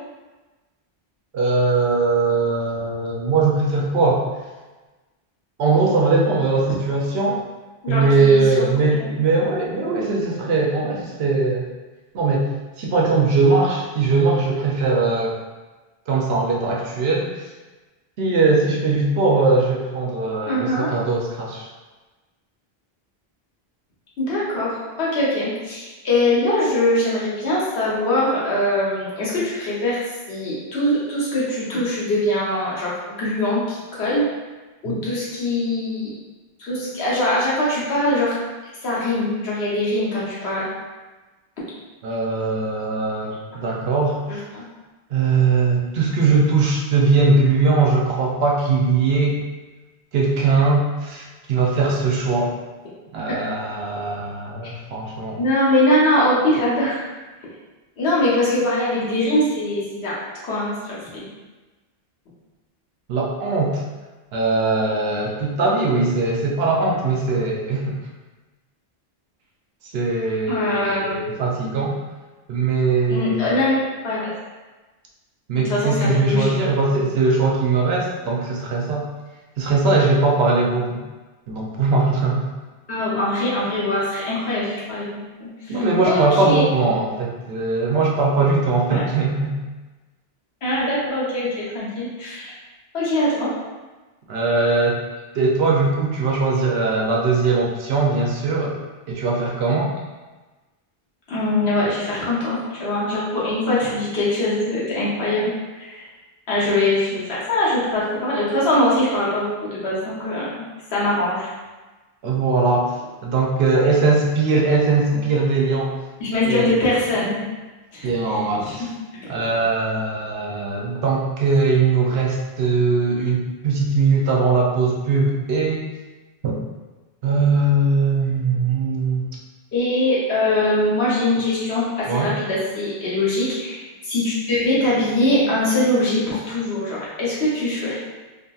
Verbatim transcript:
Euh, moi, je préfère quoi? En gros, ça va dépendre de la situation. Genre, tu Mais, mais, sauterais. mais ouais, mais ouais, ce ce serait, en vrai, ce serait. Non, mais si par exemple je marche, si je marche, je préfère euh, comme ça en l'état actuel. Si, euh, si je fais du sport, euh, je vais prendre euh, le sac Mhm. à dos Scratch. D'accord. Ok, ok. Et là, je, j'aimerais bien savoir, euh, est-ce que tu préfères si tout, tout ce que tu touches devient genre gluant qui colle ou tout ce qui... Tout ce, qui- ah, genre, à chaque fois que tu parles, genre, ça rime. Genre, il y a des rimes quand tu parles. Euh, d'accord. Mhm. Euh, tout ce que je touche devienne gluant. Je crois pas qu'il y ait quelqu'un qui va faire ce choix. Euh, franchement. Non, mais non, non, au pif, attends. Non, mais parce que parler avec des rimes, c'est c'est n'importe quoi, hein. Genre, c'est... La honte. Euh, toute ta vie, oui, c'est, c'est pas la honte, mais c'est, Euh, c'est fatigant. n- Mais, non, voilà. De mais toute du façon, coup, c'est ce que je vais impossible. choisir, bah, c'est, c'est le choix qui me reste. Donc, ce serait ça. Ce serait ça et je vais pas parler beaucoup. Donc, voilà. Ah, en vrai, en vrai, ouais, ce serait incroyable si tu parlais pas beaucoup. Non, mais moi, je parle pas Ok. beaucoup, en fait. Euh, moi, je parle pas du tout, en fait. Ah, d'accord, ok, ok, tranquille. Ok, à toi. Euh, et toi, du coup, tu vas choisir euh, la deuxième option, bien sûr. Et tu vas faire comment? Hum, ouais, je vais faire comme toi, tu vois. Genre, pour une fois, tu dis quelque chose de- d'incroyable. Ah, je vais, je vais faire ça, je vais pas trop parler. De toute façon, moi aussi, je parle pas beaucoup de base, donc euh, ça m'arrange. Voilà. Donc, euh, elle s'inspire, elle s'inspire des lions. Je m'inspire de C'est, personne. c'est normal. Euh, donc, euh, il nous reste euh, une petite minute avant la pause pub et euh, Et euh, moi, j'ai une question assez ouais. rapide, assez logique. Si tu devais t'habiller un seul objet pour toujours, genre, est-ce que tu ferais?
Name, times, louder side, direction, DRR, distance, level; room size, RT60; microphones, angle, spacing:
voice 1, 1.3-4.3 5.6-7.4 7.9-11.7 12.1-12.5 12.8-15.4 16.1-17.5 18.2-21.7 34.8-34.9 42.0-44.4 45.1-49.4 50.1-52.6 53.1-55.4 63.1-63.8 64.3-68.0 69.9-72.0 72.5-73.4 75.5-79.1 79.6-81.0 81.5-82.5 85.7-89.6 94.3-95.0 95.3-98.8 99.1-99.9 112.2-112.9 113.2-116.0 116.5-116.7 118.0-118.9 119.3-125.9 126.4-126.6 127.2-129.3 132.1-132.4, right 3 dB, 75° right, -2 dB, 0.8 m, -20 dB
voice 2, 7.8-8.4 20.5-20.9 24.2-34.2 34.8-36.1 36.6-38.4 38.8-40.7 44.3-44.6 53.3-53.4 54.6-54.7 55.4-57.0 58.0-60.2 60.4-61.3 70.5-71.3 73.1-74.3 75.7-77.0 82.9-85.8 86.1-86.6 88.9-89.0 90.6-92.5 92.9-93.5 101.3-106.0 106.5-110.6 110.9-111.5 116.2-117.4 117.9-118.1 129.7-137.9, left 1 dB, 85° left, -7 dB, 1.1 m, -22 dB
2.7 x 2.5 x 2.3 m, 1.2 s
omnidirectional pair, 1.0 m